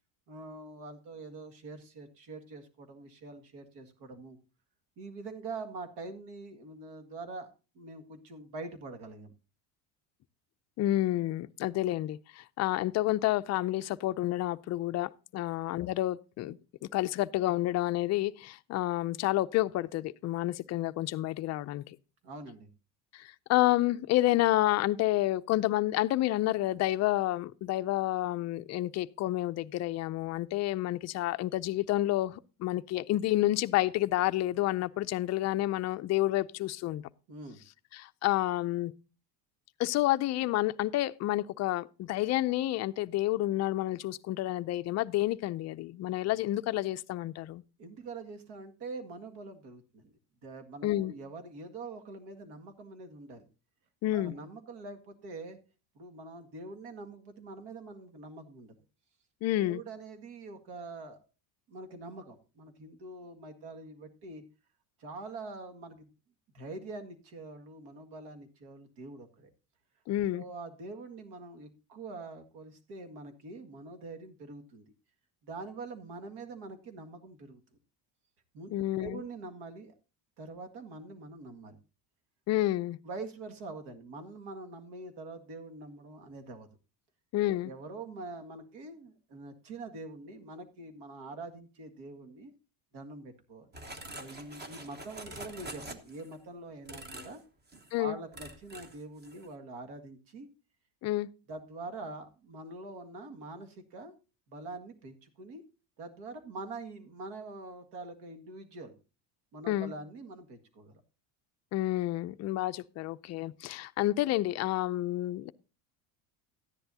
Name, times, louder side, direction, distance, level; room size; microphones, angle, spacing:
voice 1, 0.3-4.4 5.0-9.3 15.4-15.5 22.2-22.7 37.3-37.6 47.8-50.1 50.4-53.5 54.1-55.6 56.0-58.7 59.6-61.2 61.7-64.4 65.0-66.1 66.5-69.5 70.3-74.8 75.4-77.6 78.5-80.0 80.4-81.8 83.0-86.7 87.6-92.5 92.9-93.7 94.0-97.4 97.9-100.5 101.5-104.1 104.5-105.6 106.0-108.9 109.5-111.0, right 3 dB, 60° right, 2.0 m, -44 dB
voice 2, 10.8-22.0 23.1-37.0 37.9-38.9 39.8-47.6 50.8-51.1 54.0-54.3 59.4-59.8 70.1-70.4 78.7-79.2 82.5-83.0 87.3-87.7 97.9-98.2 101.0-101.3 109.7-109.9 111.7-115.5, left 15 dB, 40° left, 0.4 m, -29 dB
sound 1, 93.7-96.4 96.9-97.4 97.7-98.0 98.3-99.0 99.2-99.5, right 2 dB, 20° right, 1.2 m, -45 dB
14.0 x 10.0 x 2.7 m
cardioid pair, 140°, 45 cm